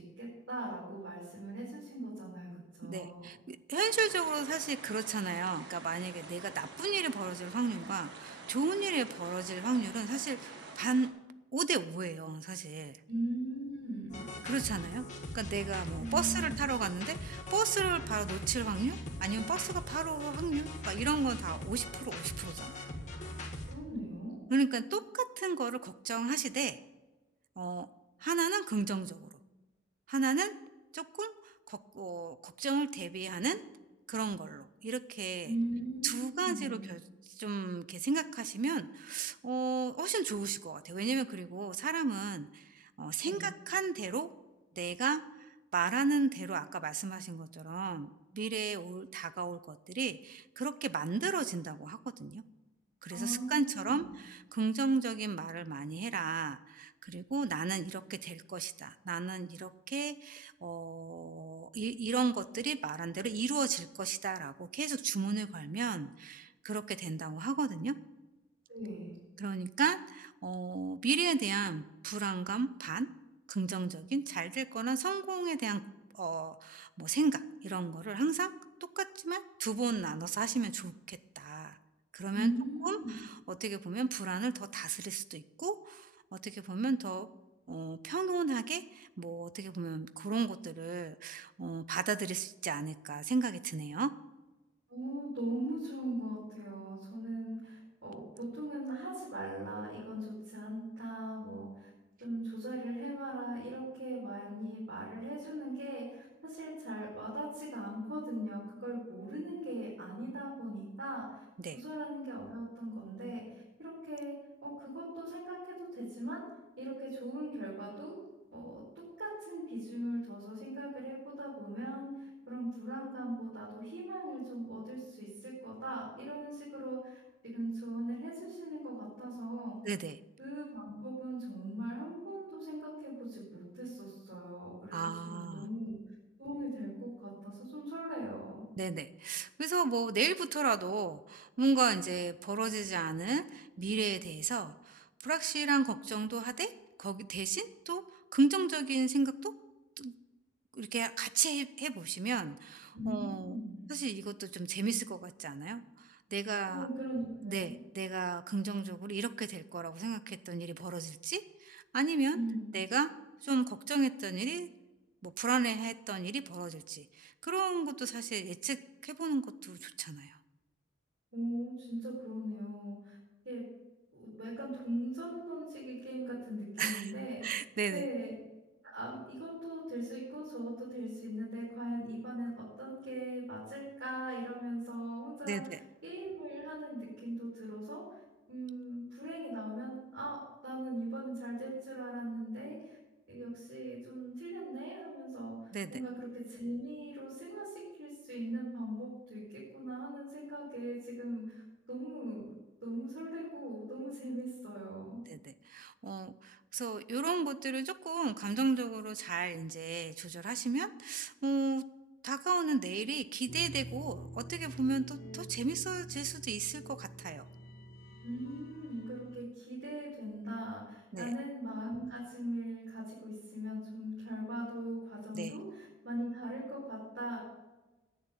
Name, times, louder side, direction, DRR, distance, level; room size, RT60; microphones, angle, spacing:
voice 1, 0.0-2.5 2.8-3.3 13.1-14.3 16.0-16.5 23.7-24.4 35.4-36.9 43.2-43.4 53.1-54.2 68.7-69.2 82.3-83.1 94.9-101.9 102.2-111.4 111.7-114.3 114.6-116.4 116.8-118.2 118.5-129.8 130.4-135.9 136.4-138.7 152.9-153.8 156.7-157.8 162.3-162.7 171.3-173.2 173.4-173.6 174.1-177.4 177.9-178.3 178.9-188.2 188.5-190.4 190.6-193.0 193.3-201.6 201.9-202.5 202.8-205.2 218.2-227.4, right 1 dB, 85° right, -7 dB, 4.8 m, -40 dB
voice 2, 2.9-11.1 11.5-13.0 14.4-15.0 15.3-22.9 24.5-26.8 27.6-27.9 28.2-29.3 30.1-30.5 30.9-33.6 34.1-35.5 36.0-37.0 37.4-44.3 44.8-45.2 45.7-48.1 48.3-52.4 53.0-68.0 69.4-73.1 73.5-75.8 76.1-78.5 79.0-81.8 82.1-82.5 82.8-87.3 87.7-94.1 111.6-111.8 129.8-130.2 134.9-135.6 138.8-146.7 147.0-149.5 150.0-150.1 150.7-153.6 153.9-156.9 157.4-162.4 162.7-163.1 163.4-164.7 165.2-168.8 169.0-170.4 176.8-177.1 177.4-178.1 185.5-185.8 195.7-195.9 205.3-211.8 212.2-217.5 221.1-221.3 225.3-225.5, right 5 dB, 50° right, 16 dB, 0.5 m, -34 dB
sound 1, 3.8-11.1, right 3 dB, 65° right, 1.9 m, -48 dB
sound 2, 14.1-23.7, left 1 dB, 40° left, 1.8 m, -42 dB
sound 3, 213.5-219.4, right 1 dB, 60° left, 1.1 m, -47 dB
10.5 x 9.0 x 7.1 m, 1.1 s
head